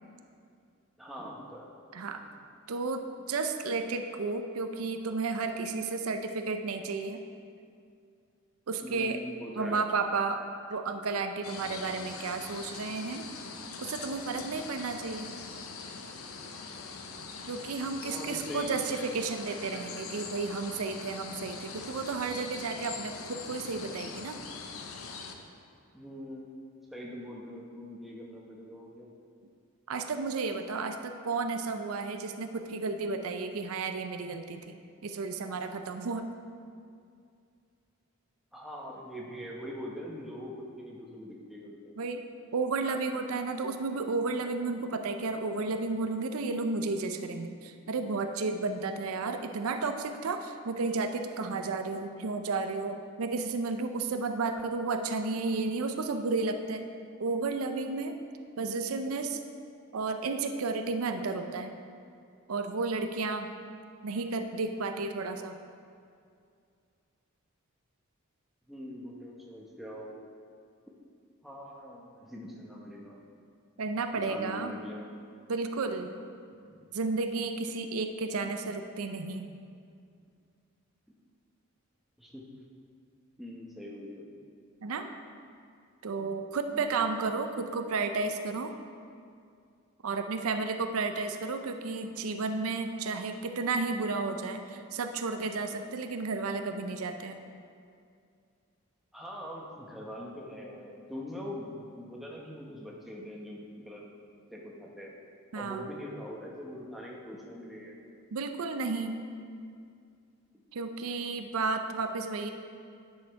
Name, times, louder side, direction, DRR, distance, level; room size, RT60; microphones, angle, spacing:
voice 1, 1.0-1.7 8.8-9.8 18.0-18.7 25.9-26.5 26.9-29.1 38.5-41.9 68.7-70.2 71.4-73.2 74.1-75.1 76.5-76.9 82.2-82.6 83.4-84.3 86.7-87.1 99.1-104.0 104.5-105.1 105.5-108.0 110.5-110.6, equal, ahead, -3 dB, 0.9 m, -42 dB
voice 2, 2.7-7.2 8.7-9.2 9.6-10.4 10.7-13.3 13.8-15.3 17.5-24.4 29.9-36.3 42.0-42.2 42.5-56.9 57.2-58.2 58.6-59.4 59.9-61.7 62.5-63.5 64.0-65.6 73.8-74.7 75.5-76.2 76.9-79.5 84.8-85.1 86.0-88.7 90.0-97.4 105.5-105.8 108.3-109.1 110.7-112.5, right 3 dB, 80° right, 7 dB, 0.5 m, -32 dB
sound 1, 11.4-25.4, left 4 dB, 75° left, 0.7 m, -42 dB
9.5 x 6.5 x 4.7 m, 2.3 s
head